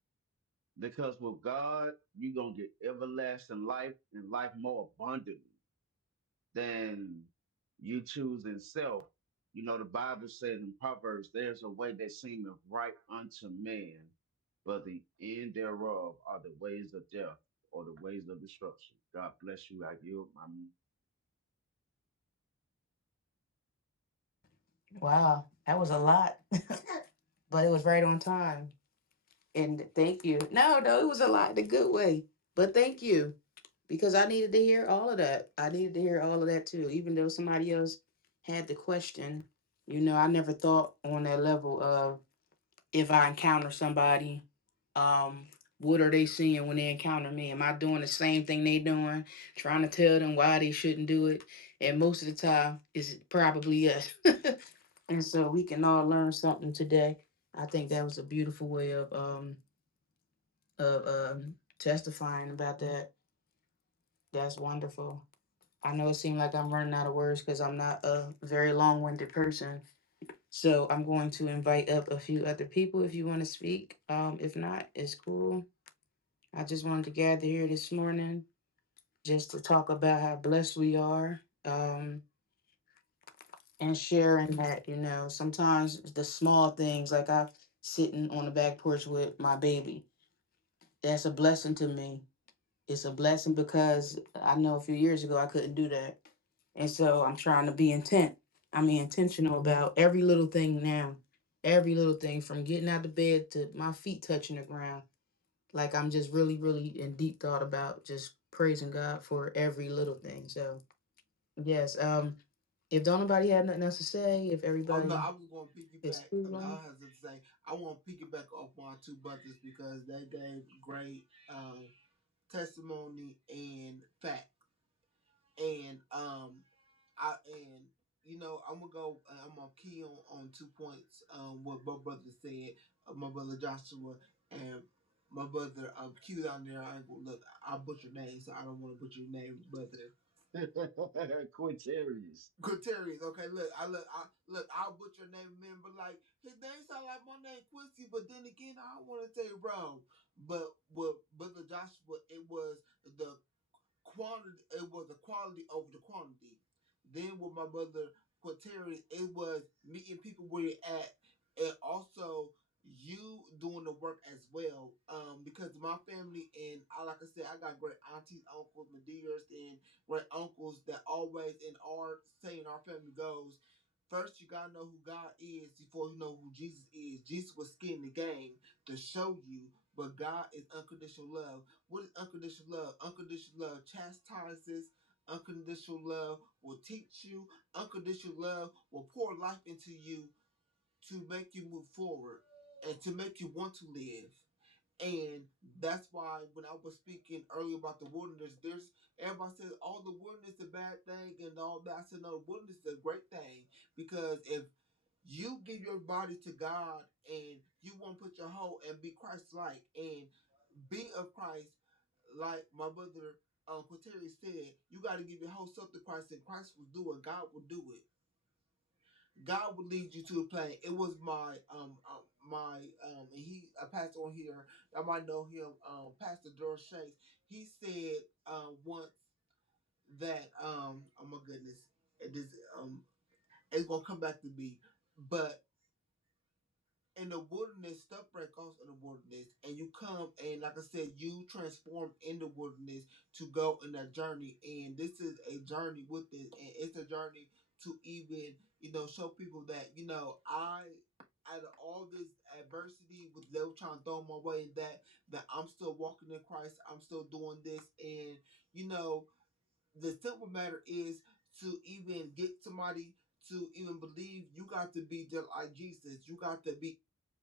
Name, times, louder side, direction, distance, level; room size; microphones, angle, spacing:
voice 1, 0.8-5.4 6.5-7.3 7.8-9.1 9.5-14.1 14.7-17.4 17.7-20.7 140.5-142.5, right 5 dB, 60° right, 0.4 m, -39 dB
voice 2, 24.9-27.1 27.5-28.7 29.5-32.2 32.6-33.3 33.9-38.0 38.4-39.4 39.9-42.2 42.9-44.4 44.9-45.5 45.8-54.7 55.1-57.1 57.5-59.6 60.8-61.5 61.8-63.1 64.3-65.2 65.8-69.8 70.5-75.6 76.5-78.4 79.2-81.4 81.6-82.2 83.8-87.5 87.8-90.0 91.0-92.2 92.9-96.1 96.8-98.3 98.7-101.2 101.6-105.0 105.7-110.8 111.6-112.3 112.9-115.2 116.0-116.8, left 3 dB, 40° left, 0.5 m, -29 dB
voice 3, 114.9-122.1 122.5-124.4 125.5-127.9 128.2-134.8 135.3-140.1 142.6-146.2 146.4-153.4 154.0-156.5 157.0-158.1 158.4-162.5 162.8-173.8 174.1-179.7 179.9-184.8 185.3-190.3 191.0-194.3 194.6-204.7 205.2-210.3 210.7-211.7 212.2-213.3 213.7-218.0 219.1-229.1 230.1-231.8 232.2-233.0 233.5-235.6 237.2-247.5 247.8-248.5 248.8-251.0 251.4-259.2 259.9-263.1 263.4-266.9, right 1 dB, 25° right, 1.1 m, -44 dB
7.1 x 2.6 x 2.3 m
head